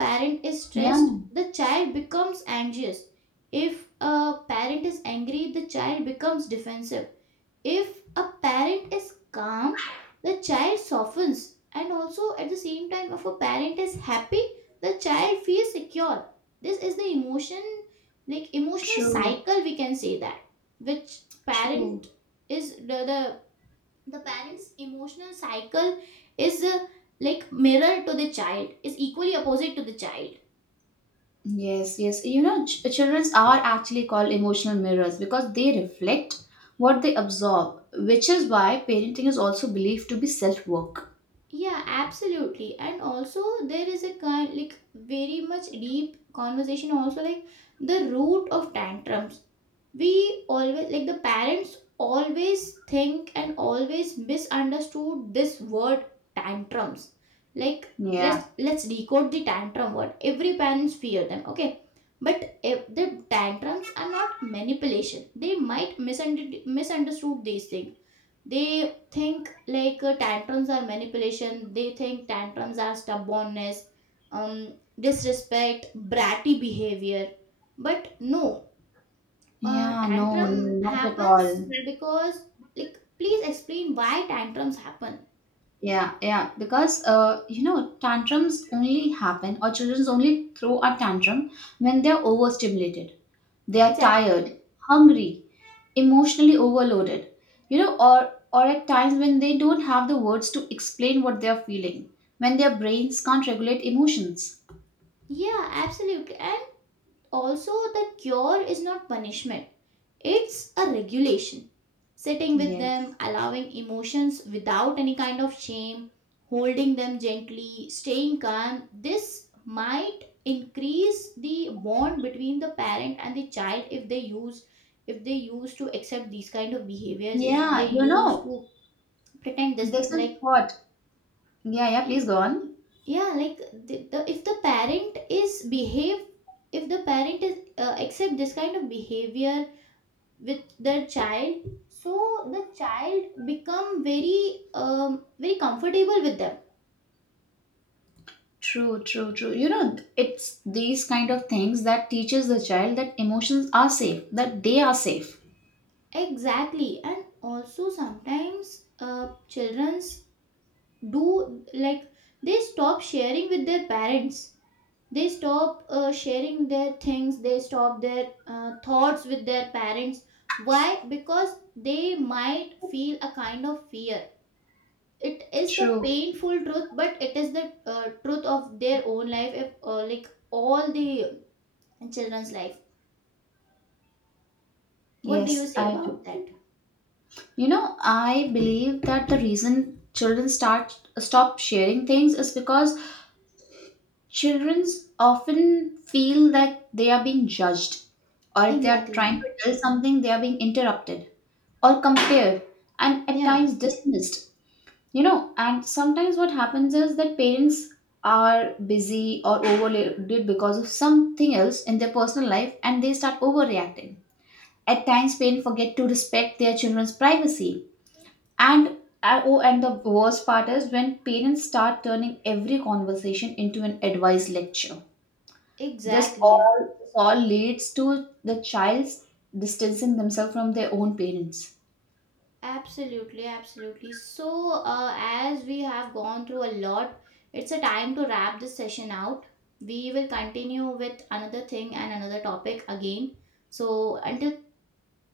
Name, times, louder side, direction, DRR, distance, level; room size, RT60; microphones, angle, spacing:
voice 1, 0.0-1.0 1.3-3.0 3.5-7.0 7.6-9.8 10.2-14.4 14.8-16.2 16.6-17.8 18.3-20.3 20.8-21.2 21.5-21.9 22.5-23.3 24.1-26.9 27.2-30.3 41.5-44.7 44.9-46.1 46.3-49.4 49.9-56.0 56.4-57.1 57.5-57.8 58.2-61.7 62.2-67.9 68.5-69.4 69.7-73.8 74.3-74.7 75.0-77.3 77.8-78.6 79.6-81.4 81.8-82.4 82.8-82.9 83.2-85.2 94.0-94.4 105.3-106.7 107.3-109.6 110.2-111.6 112.2-116.0 116.5-119.4 119.7-120.1 120.5-124.6 125.1-128.6 129.4-130.3 132.0-132.2 133.1-136.2 136.7-139.7 140.4-141.6 142.0-146.6 156.1-160.2 161.0-162.0 162.4-164.5 165.1-170.2 170.6-172.7 172.9-174.2 175.2-180.2 180.5-181.4 182.0-182.7 185.3-186.4 198.7-199.4 203.3-203.6 225.8-226.6 232.6-237.1 237.5-239.4 239.8-243.3 243.7-244.5, right 2 dB, 30° right, 3 dB, 0.6 m, -27 dB
voice 2, 0.7-1.2 9.7-9.9 18.8-19.3 21.5-22.0 31.4-36.2 36.8-40.9 58.0-58.4 64.1-64.3 79.6-81.8 85.8-93.1 93.7-94.4 94.8-95.4 95.6-97.2 97.7-98.3 98.5-102.0 102.4-104.5 112.5-112.8 127.3-128.4 129.8-130.6 131.6-132.7 148.6-155.3 170.5-170.6 175.7-176.0 185.2-185.5 185.8-186.0 187.6-190.8 191.2-193.2 193.7-193.9 194.3-195.9 196.1-197.9 198.5-201.2 201.8-202.6 203.0-204.3 205.1-207.8 208.2-214.1 214.9-217.8 218.6-218.9 219.2-225.0 226.1-226.8 227.1-229.1 229.5-231.7, equal, 5° left, 1 dB, 0.8 m, -22 dB
4.8 x 2.8 x 3.3 m, 0.38 s
head